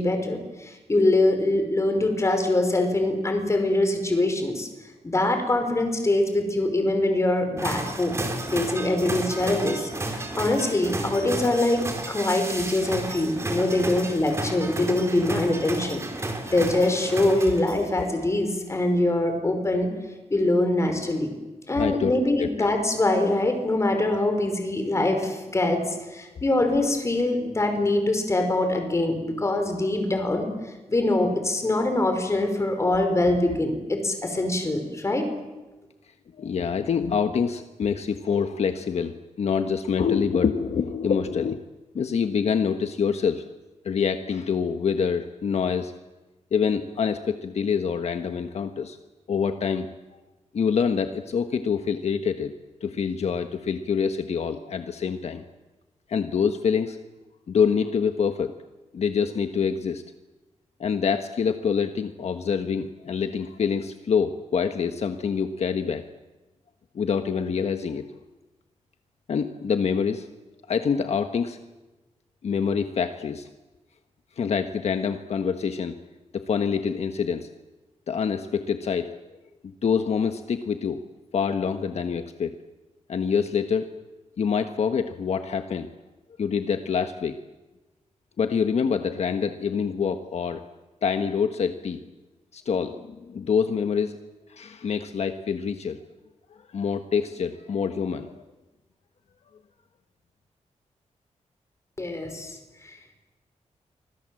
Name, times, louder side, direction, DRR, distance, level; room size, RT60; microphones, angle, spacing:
voice 1, 0.0-4.7 5.0-8.1 8.5-19.9 20.3-21.3 21.7-30.5 30.9-35.3 102.0-102.6, left 2 dB, 25° left, 6 dB, 5.1 m, -24 dB
sound 1, 7.6-18.0, right 2 dB, 25° right, 4.1 m, -33 dB
voice 2, 21.7-22.1 22.4-22.7 36.0-41.6 41.9-43.4 43.8-45.9 46.5-49.0 49.3-49.9 50.5-52.5 52.8-55.4 56.1-57.0 57.5-58.6 58.9-60.0 60.8-66.0 66.9-68.2 69.3-70.3 70.7-71.6 72.4-73.5 74.4-75.9 76.3-77.5 78.1-79.2 79.8-81.0 81.3-82.5 83.1-83.9 84.4-85.9 86.4-87.4 88.4-90.6 91.0-92.0 92.5-94.1 94.5-96.0 96.5-98.3, left 6 dB, 60° left, 7 dB, 1.3 m, -26 dB
30.0 x 26.0 x 7.8 m, 1.1 s
wide cardioid pair, 150°, 12 cm